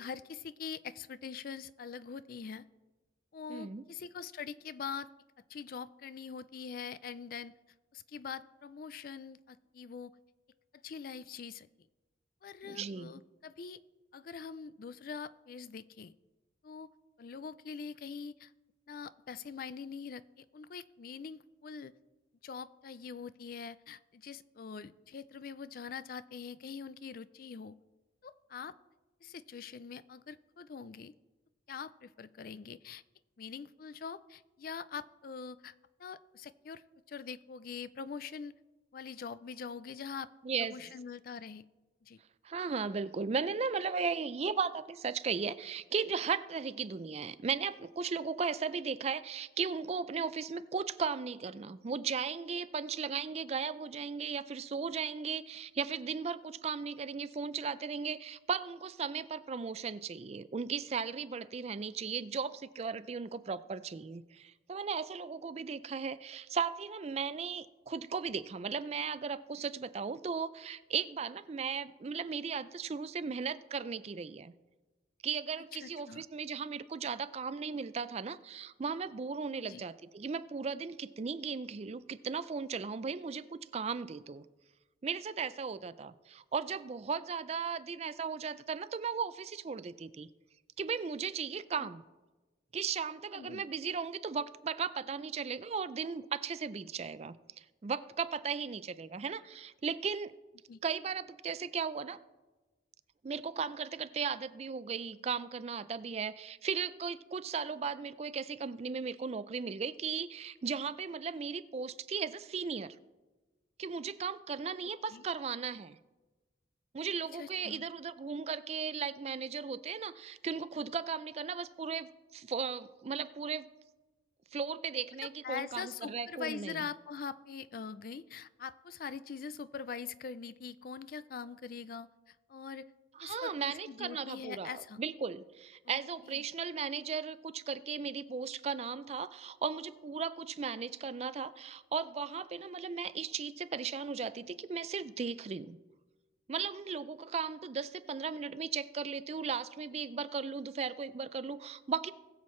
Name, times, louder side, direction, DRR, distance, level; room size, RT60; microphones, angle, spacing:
voice 1, 0.0-2.6 3.3-5.1 5.5-7.5 7.9-10.1 10.8-11.7 12.4-13.8 14.1-16.1 16.6-16.9 17.2-18.5 18.9-21.9 22.4-27.8 28.2-28.7 29.2-31.1 31.7-33.0 33.4-35.7 36.0-38.5 38.9-40.3 40.6-41.6 42.0-42.2 75.8-76.2 79.5-79.8 91.8-91.9 93.3-93.6 100.7-100.8 115.1-115.2 117.3-117.8 125.4-132.9 133.2-133.5 133.9-135.0 135.9-136.4, left 6 dB, 50° left, 16 dB, 0.4 m, -43 dB
voice 2, 3.5-3.8 12.6-13.1 40.4-40.8 42.4-74.5 75.2-84.4 85.0-90.3 90.8-92.0 92.7-100.3 100.8-102.2 103.2-113.0 113.8-116.0 116.9-123.7 124.5-126.8 133.2-145.8 146.5-152.1, right 5 dB, 35° right, 15 dB, 0.3 m, -36 dB
20.0 x 7.4 x 3.1 m, 1.2 s
head